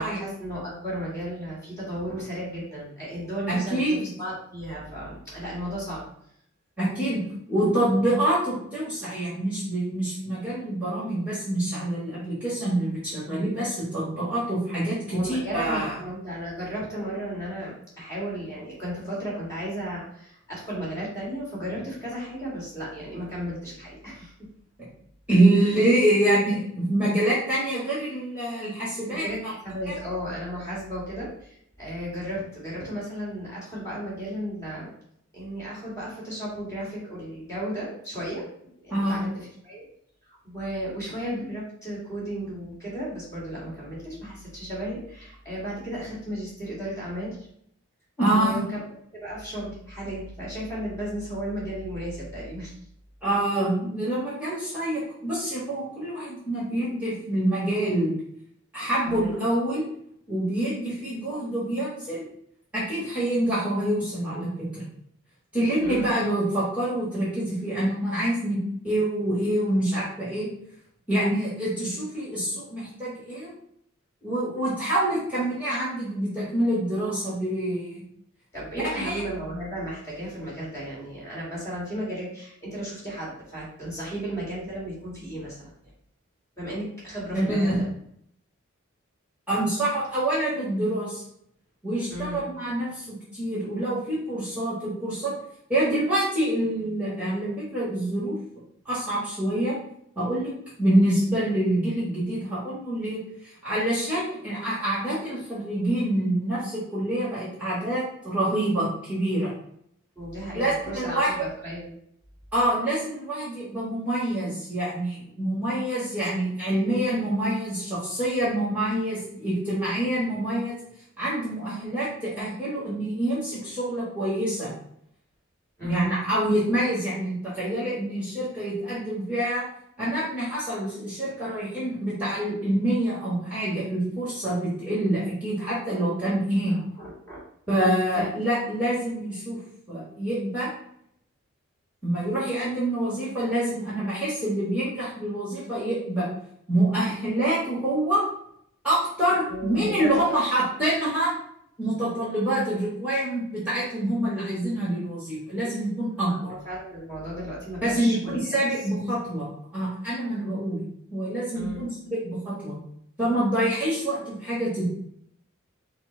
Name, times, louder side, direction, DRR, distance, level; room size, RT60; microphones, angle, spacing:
voice 1, 0.0-6.0 15.1-24.3 25.5-25.8 29.1-34.9 35.3-38.5 38.8-39.9 40.4-47.4 48.2-48.8 49.1-52.7 59.0-59.3 65.8-66.1 78.5-85.7 86.6-87.9 92.1-92.4 110.2-111.9 125.8-126.1 136.7-137.4 138.1-138.3 149.5-150.1 156.3-158.6 161.5-161.8, equal, 15° left, -7 dB, 1.9 m, -34 dB
voice 2, 3.5-4.1 6.8-7.2 7.5-15.9 24.8-24.9 25.3-29.5 29.9-30.0 38.9-39.2 48.2-48.6 53.2-58.1 58.7-59.9 60.3-62.3 62.7-64.8 65.5-68.6 68.8-70.5 71.1-73.5 74.2-78.0 78.8-79.2 87.3-87.8 89.5-91.2 91.8-93.0 93.3-95.3 95.7-98.4 98.8-99.7 100.1-100.5 100.8-103.2 103.6-109.5 110.5-111.3 112.5-120.8 121.2-124.7 125.8-129.6 130.0-136.8 137.7-139.6 139.9-140.7 142.0-146.3 146.7-148.2 148.8-151.3 151.8-156.5 157.8-160.8 161.1-162.8 163.2-164.9, right 1 dB, 5° right, -9 dB, 1.5 m, -26 dB
5.9 x 2.1 x 3.9 m, 0.70 s
head